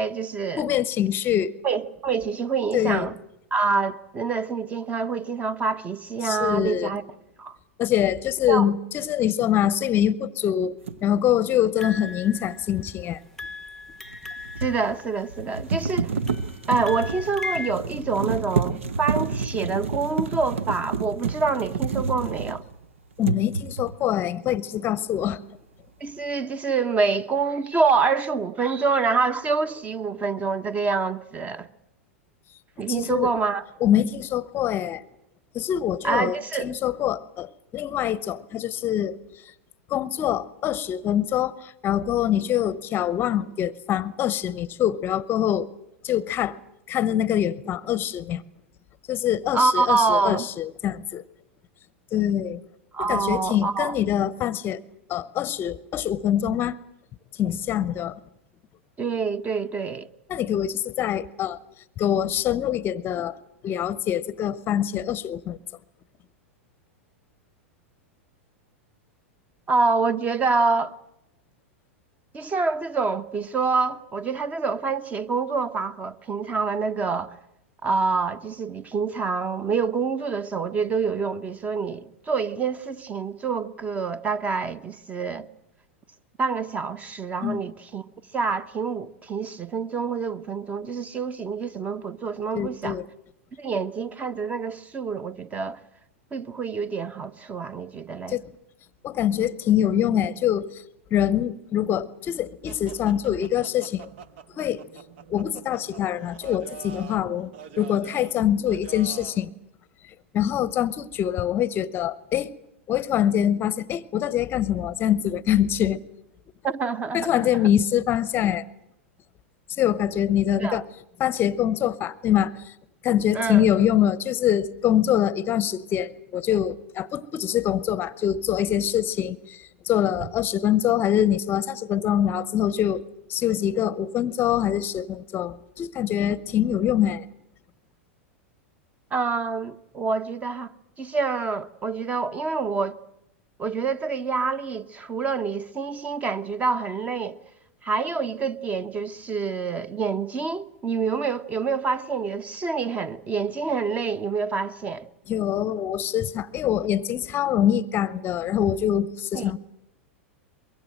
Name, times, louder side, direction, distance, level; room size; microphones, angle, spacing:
voice 1, 0.0-0.7 1.6-3.2 3.5-7.0 7.4-7.6 8.5-8.7 14.6-16.1 16.7-22.6 26.0-31.7 32.8-33.6 36.0-36.7 49.5-50.5 52.9-53.9 59.0-60.1 69.7-71.0 72.3-77.4 77.8-85.5 86.4-88.0 88.3-93.0 93.6-95.8 96.3-98.4 116.6-117.7 120.6-120.8 123.3-123.6 139.1-140.7 141.0-143.0 143.6-147.4 147.8-155.1 159.3-159.5, right 4 dB, 20° right, 1.1 m, -26 dB
voice 2, 0.6-1.5 2.7-3.1 6.2-6.9 7.8-13.2 23.2-25.4 32.9-33.3 33.8-35.0 35.5-39.2 39.4-39.5 39.9-45.7 46.0-46.5 46.9-48.4 49.1-51.2 52.1-52.6 53.0-54.8 55.1-56.8 57.3-58.2 60.3-61.6 62.0-63.4 63.6-65.6 87.4-87.6 92.5-93.1 98.3-98.4 99.0-100.8 101.1-104.1 104.6-104.8 105.3-109.5 110.0-112.5 112.9-116.0 117.1-118.6 119.7-120.8 121.2-122.7 123.0-133.0 133.3-137.3 155.3-159.6, left 10 dB, 30° left, 0.8 m, -24 dB
sound 1, 10.9-11.0 14.1-22.8 23.2-24.0, right 5 dB, 75° right, 1.0 m, -28 dB
sound 2, 11.8-13.0 13.4-15.6 16.3-17.7, left 3 dB, 5° left, 0.9 m, -37 dB
sound 3, 102.6-109.5, right 8 dB, 60° right, 1.3 m, -44 dB
24.0 x 22.5 x 7.7 m
figure-of-eight pair, 95°, 7 cm